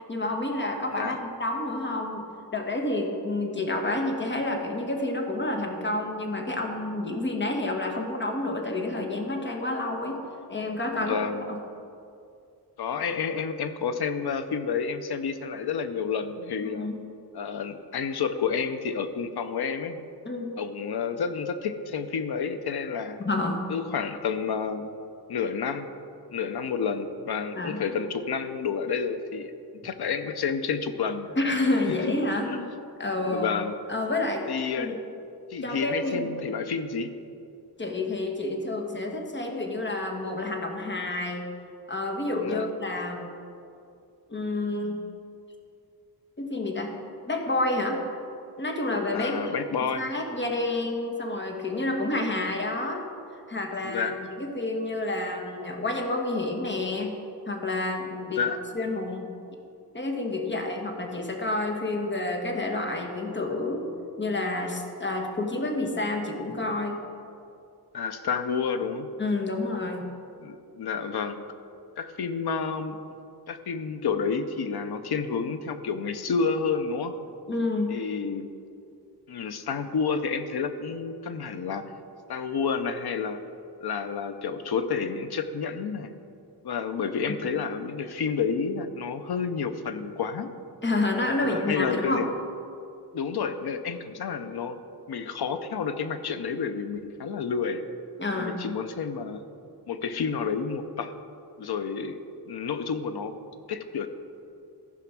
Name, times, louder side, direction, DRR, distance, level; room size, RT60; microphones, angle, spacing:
voice 1, 0.1-2.2 2.5-10.2 10.5-11.2 11.5-11.6 16.8-16.9 20.2-20.5 23.2-23.8 27.5-27.8 31.4-32.5 33.0-33.5 33.9-34.5 34.8-35.0 35.6-36.3 37.8-41.5 41.9-43.3 44.3-45.0 46.4-46.9 47.3-48.0 48.6-49.5 50.0-53.0 53.5-54.1 54.4-57.1 57.5-59.4 59.9-63.9 64.2-67.0 69.2-70.0 77.5-78.0 87.2-87.4 90.8-92.2 98.2-98.6, left 2 dB, 30° left, 2 dB, 1.2 m, -29 dB
voice 2, 0.9-1.2 10.9-11.5 12.8-16.9 17.3-20.0 20.6-23.2 23.7-24.9 25.3-25.9 26.3-29.5 29.8-31.4 31.9-32.0 32.4-32.7 33.2-33.7 34.5-35.0 35.5-37.1 42.4-42.7 49.1-50.1 53.8-54.2 58.3-58.6 67.9-69.1 70.4-71.5 72.0-73.0 73.5-77.2 77.9-78.5 79.3-81.8 82.3-83.4 83.8-86.1 86.6-90.5 91.4-92.3 93.1-94.8 95.1-97.8 98.4-99.4 99.9-101.1 101.6-102.2 102.5-103.4 103.7-104.1, left 6 dB, 70° left, 9 dB, 0.7 m, -30 dB
14.5 x 5.1 x 5.9 m, 2.5 s
wide cardioid pair, 175°, 40 cm